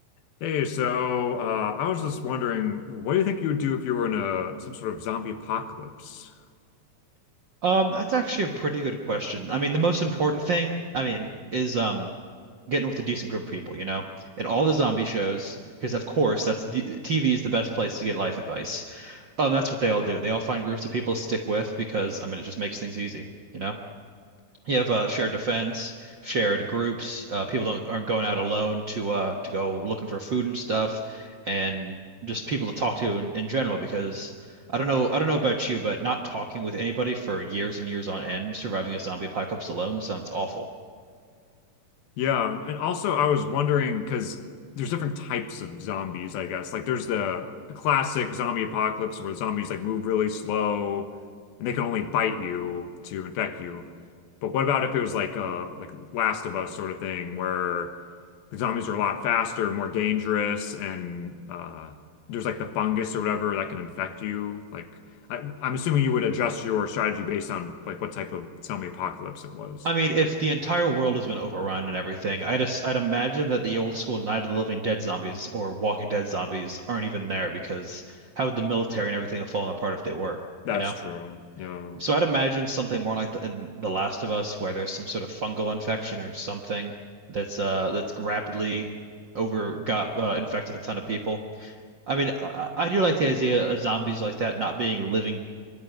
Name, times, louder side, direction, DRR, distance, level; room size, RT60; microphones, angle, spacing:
voice 1, 0.4-6.3 42.2-44.4 44.8-51.1 51.6-53.9 54.4-58.0 58.5-61.9 62.3-64.9 65.3-69.9 80.6-82.0, left 8 dB, 85° left, 8 dB, 3.3 m, -28 dB
voice 2, 7.6-12.1 12.7-14.0 14.4-23.2 23.5-23.8 24.6-31.9 32.2-34.3 34.7-40.6 69.8-80.4 80.7-80.9 81.9-86.9 87.3-88.9 89.3-91.7 92.1-95.4, right 3 dB, 60° right, 3 dB, 1.2 m, -27 dB
24.5 x 24.5 x 9.3 m, 2.1 s
omnidirectional pair, 4.2 m